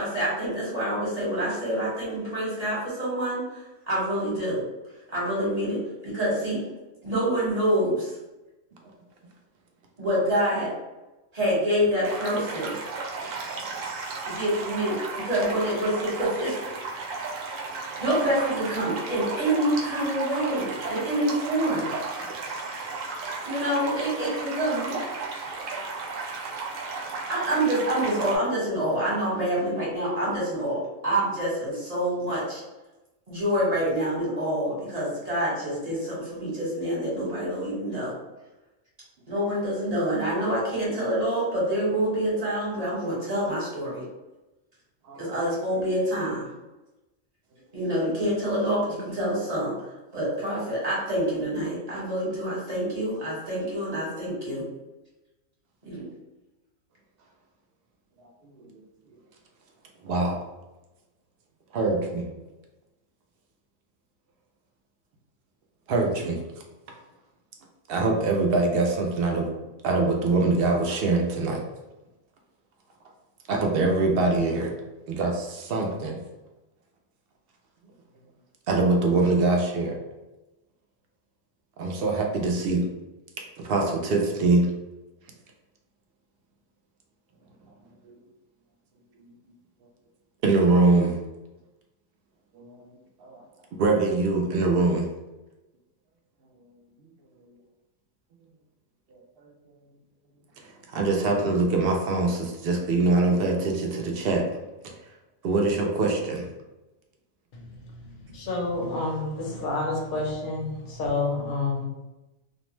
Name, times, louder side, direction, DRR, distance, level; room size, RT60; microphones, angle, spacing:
voice 1, 0.0-4.6 5.1-5.8 6.0-6.6 7.0-8.2 10.0-10.7 11.3-12.8 14.3-16.6 16.8-17.0 18.0-21.9 23.5-25.0 27.3-32.6 33.3-38.1 39.3-44.0 45.1-46.5 47.7-49.7 50.1-54.6 55.8-56.1, right 1 dB, 35° right, -6 dB, 1.1 m, -27 dB
sound 1, 12.0-28.4, right 4 dB, 80° right, 1.0 m, -34 dB
voice 2, 60.0-60.4 61.7-62.3 65.9-66.4 67.9-69.5 69.8-71.6 73.5-74.7 75.1-76.2 78.7-80.0 81.8-82.8 83.6-84.7 90.4-91.2 92.5-92.8 93.2-93.4 93.7-95.1 100.6-104.4 105.4-106.5, right 3 dB, 60° right, 1 dB, 0.6 m, -23 dB
voice 3, 107.5-107.9 108.3-111.9, left 3 dB, 50° left, -1 dB, 0.7 m, -29 dB
2.5 x 2.1 x 3.0 m, 1.0 s
omnidirectional pair, 1.3 m